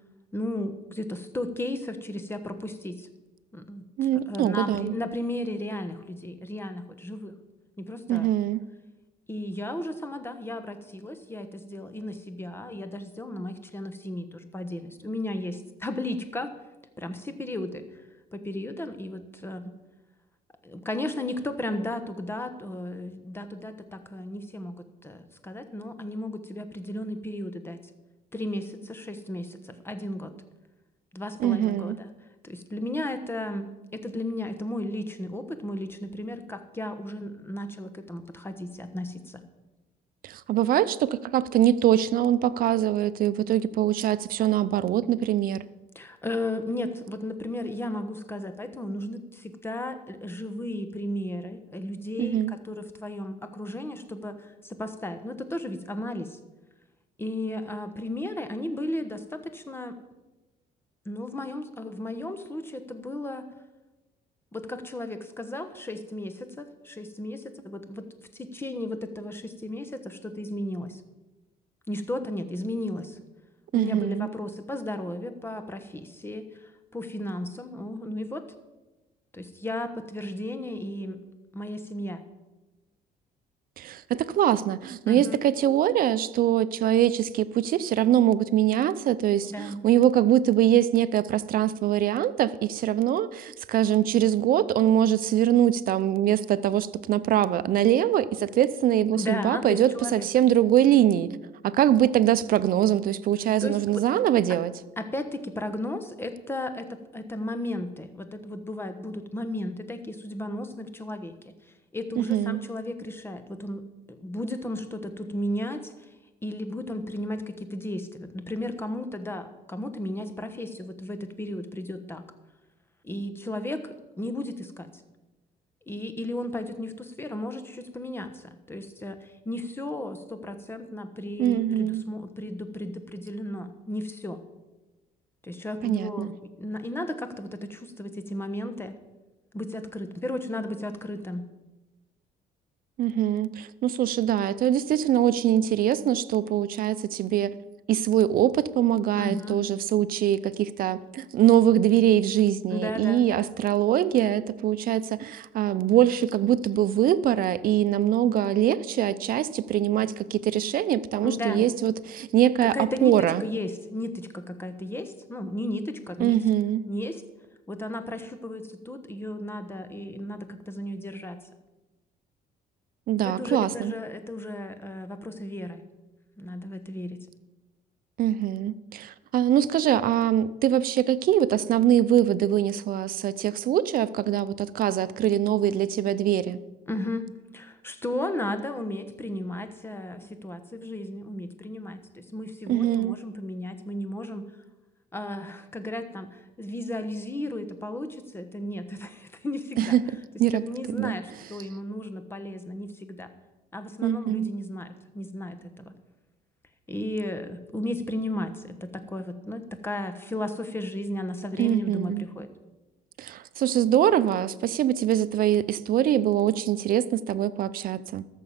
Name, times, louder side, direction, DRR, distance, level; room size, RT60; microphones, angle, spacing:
voice 1, 0.3-3.1 3.5-3.8 4.3-7.3 7.8-8.3 9.3-16.5 17.0-17.8 18.3-19.7 20.6-27.8 28.3-30.3 31.1-32.1 32.4-39.4 45.9-56.4 57.2-60.0 61.0-63.5 64.5-68.1 68.3-71.0 71.9-73.2 73.7-78.4 79.3-81.2 81.5-82.2 85.1-85.4 89.4-89.8 99.1-100.3 103.6-104.0 104.5-104.6 105.0-111.3 111.9-116.1 116.4-122.2 123.0-125.0 125.9-134.4 135.4-138.9 139.5-141.5 149.1-149.6 152.7-153.6 161.2-161.7 162.6-166.4 166.9-167.2 167.7-171.4 173.2-175.8 176.4-177.2 186.9-194.4 195.1-200.0 200.5-203.3 203.7-205.9 206.9-212.5, left 1 dB, 15° left, 9 dB, 1.2 m, -34 dB
voice 2, 4.0-4.9 8.1-8.6 31.4-32.0 40.2-45.7 52.2-52.5 73.7-74.3 83.8-101.4 101.6-104.7 112.2-112.6 131.4-132.0 135.8-136.3 143.0-147.5 147.9-163.4 166.2-166.8 173.1-173.9 178.2-186.6 192.7-193.2 199.8-200.0 200.4-201.2 204.0-204.5 211.6-212.3 213.2-218.3, right 11 dB, 60° right, 15 dB, 0.6 m, -23 dB
13.5 x 6.8 x 7.2 m, 1.1 s
cardioid pair, 110°, 17 cm